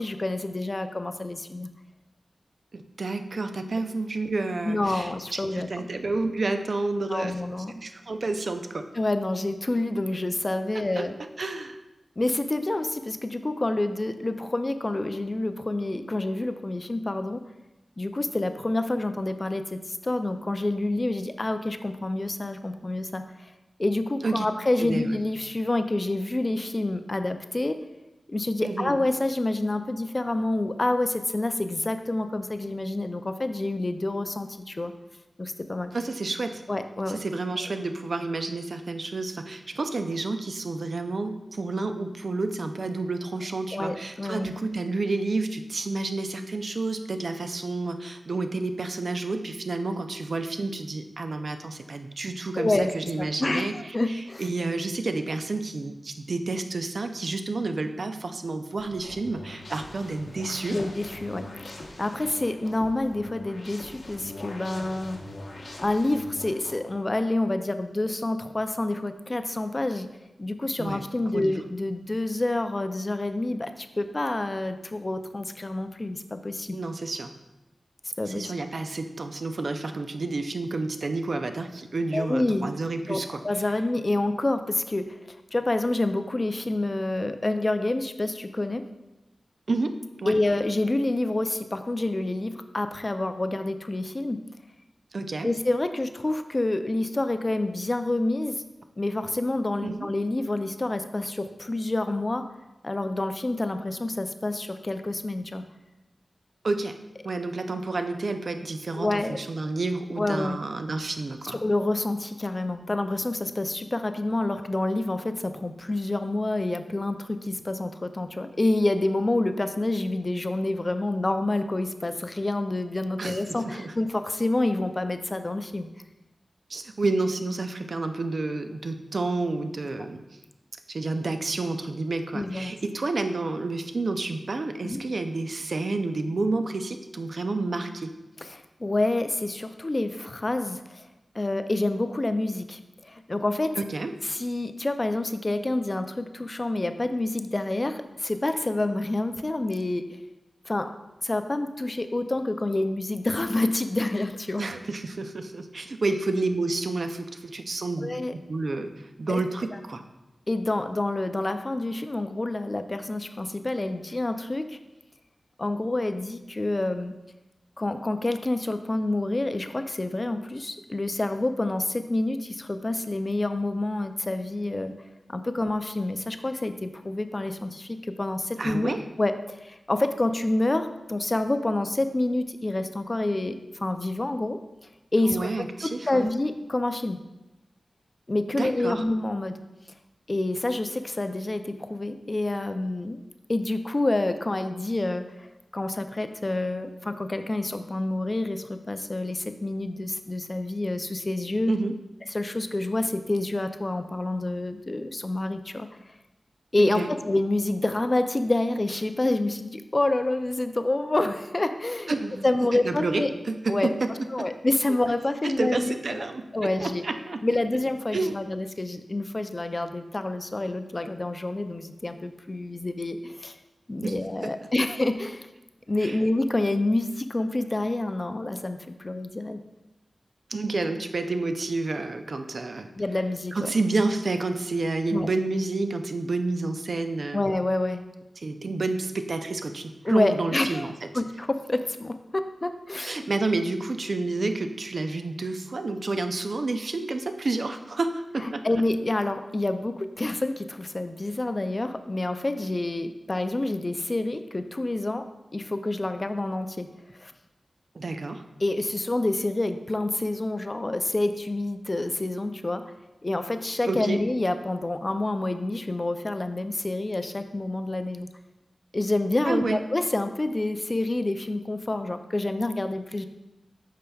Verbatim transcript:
Je connaissais déjà comment ça allait se finir. D'accord, tu as pas voulu, heu, Non, j'ai pas tu voulu tu as attendre. tu as pas voulu attendre, Non, non, heu, non. impatiente, quoi. Ouais, non, j'ai tout lu, donc je savais, heu mais c'était bien aussi parce que du coup, quand le deux le premier quand le j'ai lu le premier quand j'ai vu le premier film, pardon, du coup, c'était la première fois que j'entendais parler de cette histoire, donc quand j'ai lu le livre, j'ai dit: «Ah OK, je comprends mieux ça, je comprends mieux ça» et du coup, quand OK, après j'ai lu les ouais. livres suivants et que j'ai vu les films adaptés, je me suis dit: Mmh «Ah ouais, mh. ça j'imaginais un peu différemment» ou «Ah ouais, cette scène-là, c'est exactement comme ça que j'imaginais», donc en fait, j'ai eu les deux ressentis, tu vois? Donc c'était pas mal. Ah ça, c'est chouette. Ouais, ouais, Ça, ouais. c'est vraiment chouette de pouvoir imaginer certaines choses. Enfin, je pense qu'il y a des gens qui sont vraiment pour l'un ou pour l'autre, c'est un peu à double tranchant, tu vois? Ouais, ouais, Toi, du ouais. coup, tu as lu les livres, tu t'imaginais certaines choses, peut-être la façon dont étaient les personnages ou autres, puis finalement, quand tu vois le film, tu te dis: «Ah non, mais attends, c'est pas du tout comme Ouais, ça que je c'est ça. l'imaginais» et heu, je sais qu'il y a des personnes qui qui détestent ça, qui justement ne veulent pas forcément voir les films par peur d'être déçues. D'être déçu, ouais. Après, c'est normal des fois d'être déçu parce que, ben, un livre, c'est c'est on va aller, on va dire deux cents, trois cents, des fois quatre cents pages. Du coup, sur un Ouais, film gros livre. de de deux heures, heu, deux heures et demie, bah, tu peux pas, heu, tout retranscrire non plus, c'est pas possible. Non, c'est sûr. C'est pas C'est sûr, il y a possible. pas assez de temps. Sinon, il faudrait faire, comme tu dis, des films comme Titanic ou Avatar qui, eux, Bah durent, heu, oui, trois heures et plus, quoi. trois heures et demie et encore parce que, tu vois, par exemple, j'aime beaucoup les films, heu, Hunger Games, je sais pas si tu connais? Mmh mh. Ouais. Et heu, j'ai lu les livres aussi. Par contre, j'ai lu les livres après avoir regardé tous les films et OK. c'est vrai que je trouve que l'histoire est quand même bien remise, mais forcément dans l Mmh dans les mh. livres, l'histoire, elle se passe sur plusieurs mois, alors que dans le film, tu as l'impression que ça se passe sur quelques semaines, tu vois? OK. Ouais, donc la temporalité, elle peut être différente en Ouais, fonction d'un livre ou ouais, ouais. d'un d'un film, Sur quoi. le ressenti carrément. Tu as l'impression que ça se passe super rapidement alors que dans le livre, en fait, ça prend plusieurs mois et il y a plein de trucs qui se passent entre temps, tu vois? Et il y a des moments où le personnage, il vit des journées vraiment normales, quoi, il se passe rien de bien intéressant, donc forcément, ils vont pas mettre ça dans le film. Oui, non, sinon ça ferait perdre un peu de de temps ou C'est de, ça. j'allais dire «d'action» entre guillemets, quoi. Oui, voilà, c'est Et ça. toi, là, dans le film dont tu me parles, est-ce qu'il y a des scènes ou des moments précis qui t'ont vraiment marquée? Ouais, c'est surtout les phrases, heu et j'aime beaucoup la musique. Donc en fait, OK. si tu vois, par exemple, si quelqu'un dit un truc touchant, mais il y a pas de musique derrière, c'est pas que ça va me rien me faire, mais enfin, ça va pas me toucher autant que quand il y a une musique dramatique derrière, tu vois? Ouais, il te faut de l'émotion, là, faut que faut que tu te sentes Ouais, dans le dans beh, le c'est ça truc, quoi. et dans dans le dans la fin du film, en gros, la la personnage principale, elle dit un truc. En gros, elle dit que, hem, quand quand quelqu'un est sur le point de mourir et je crois que c'est vrai en plus, le cerveau pendant sept minutes, il se repasse les meilleurs moments, heu, de sa vie, heu, un peu comme un film et ça, je crois que ça a été prouvé par les scientifiques que pendant sept Ah minutes ouais? ouais. En fait, quand tu meurs, ton cerveau pendant sept minutes, il reste encore é enfin vivant en gros et il se Ouais, repasse toute actif, ta ouais. vie comme un film. Mais que les meilleurs D'accord. moments en mode et ça, je sais que ça a déjà été prouvé et hem et du coup, heu, quand elle dit, heu, quand on s'apprête, heu, enfin quand quelqu'un est sur le point de mourir, il se repasse, heu, les sept minutes de s de sa vie, heu, sous ses yeux. Mmh mh. La seule chose que je vois, c'est tes yeux à toi en parlant de de son mari, tu vois? Et en fait, il y OK. avait une musique dramatique derrière et je sais pas, je me suis dit: «Oh là là, mais c'est trop beau!» Ça m'aurait Tu as pas fait pleuré? ouais, franchement, ouais, mais ça m'aurait pas fait de Tu as la versé ta larme? ouais, j'ai mais la deuxième fois que je l'ai regardé, parce que j une fois, je l'ai regardé tard le soir et l'autre, je l'ai regardé en journée, donc j'étais un peu plus éveillée. Mais heu, mais mais oui, quand il y a une musique en plus derrière, non, là, ça me fait pleurer direct. OK, donc tu peux être émotive, heu, quand, heu, Il y a de la musique, quand ouais. c'est bien fait, quand c'est, heu, il y a une Ouais. bonne musique, quand c'est une bonne mise en scène, heu, Ouais, ouais, ouais. tu es tu es une bonne spectatrice, quoi, tu te plonges Ouais, dans le film, en fait. oui, complètement. Mais attends, mais du coup, tu me disais que tu l'as vu deux fois, donc tu regardes souvent des films comme ça plusieurs fois? Eh mais alors, il y a beaucoup de personnes qui trouvent ça bizarre d'ailleurs, mais en fait, j'ai par exemple, j'ai des séries que tous les ans, il faut que je la regarde en entier. D'accord. Et c'est souvent des séries avec plein de saisons, genre, heu, sept huit, heu, saisons, tu vois? Et en fait, chaque année, il y OK. a pendant un mois, un mois et demi, je vais me refaire la même série à chaque moment de l'année. Et j'aime bien Ah regarder ouais? ouais, c'est un peu des séries, des films confort, genre, que j'aime bien regarder plus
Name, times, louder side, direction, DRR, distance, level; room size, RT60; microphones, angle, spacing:
voice 1, 0.0-1.7 4.6-5.9 7.1-7.7 9.0-11.1 12.2-17.4 18.0-23.5 23.8-27.8 28.3-34.9 35.4-35.9 36.7-37.2 43.7-44.5 52.6-52.9 53.2-54.4 60.7-65.2 65.8-70.1 70.4-76.8 78.2-78.5 82.1-82.7 83.1-88.9 90.3-94.4 95.4-98.6 99.0-102.5 102.8-105.6 108.9-109.4 110.2-110.6 111.4-125.9 130.0-130.1 132.3-132.7 134.8-135.0 138.4-141.1 141.3-143.8 144.2-150.0 150.7-150.9 151.2-154.6 156.1-156.2 158.0-158.3 159.3-159.4 160.5-164.8 165.6-167.1 167.8-174.9 175.3-178.9 179.2-184.6 185.1-185.5 185.8-187.2 188.3-189.6 190.3-193.2 193.5-195.5 195.7-201.7 202.3-205.9 206.7-212.1 212.4-213.3 213.7-213.9 214.3-216.2 216.5-217.0 217.4-223.5 223.9-225.5 225.9-229.6 233.0-233.7 235.1-235.3 237.3-238.1 240.0-240.9 241.1-243.3 248.4-256.9 257.2-257.3 258.6-262.8 263.2-268.3 268.9-273.3, left 2 dB, 30° left, 9 dB, 0.4 m, -28 dB
voice 2, 2.7-7.3 7.7-8.8 11.0-11.1 11.4-11.8 24.2-24.5 24.8-25.2 28.6-29.0 35.9-36.6 37.1-60.8 70.8-71.0 71.3-71.6 76.7-77.3 78.3-83.4 89.7-90.3 95.1-95.5 99.8-100.1 106.6-107.0 107.2-111.6 123.2-123.9 126.7-130.2 130.9-138.1 143.8-144.1 154.6-158.2 158.5-160.0 178.6-179.0 185.2-186.3 188.6-189.0 201.7-201.9 206.8-207.1 212.1-212.4 212.8-214.1 214.4-214.5 215.4-216.4 216.8-217.4 218.1-218.4 224.0-224.1 224.4-224.5 226.0-226.2 230.5-232.9 233.5-237.5 238.4-240.9 243.0-248.6 257.9-258.4 263.9-264.2 269.5-269.8, right 3 dB, 60° right, 7 dB, 0.5 m, -30 dB
sound 1, 58.8-66.8, left 1 dB, 75° left, 1.0 m, -42 dB
8.3 x 5.7 x 2.3 m, 1.0 s
wide cardioid pair, 110°, 0 cm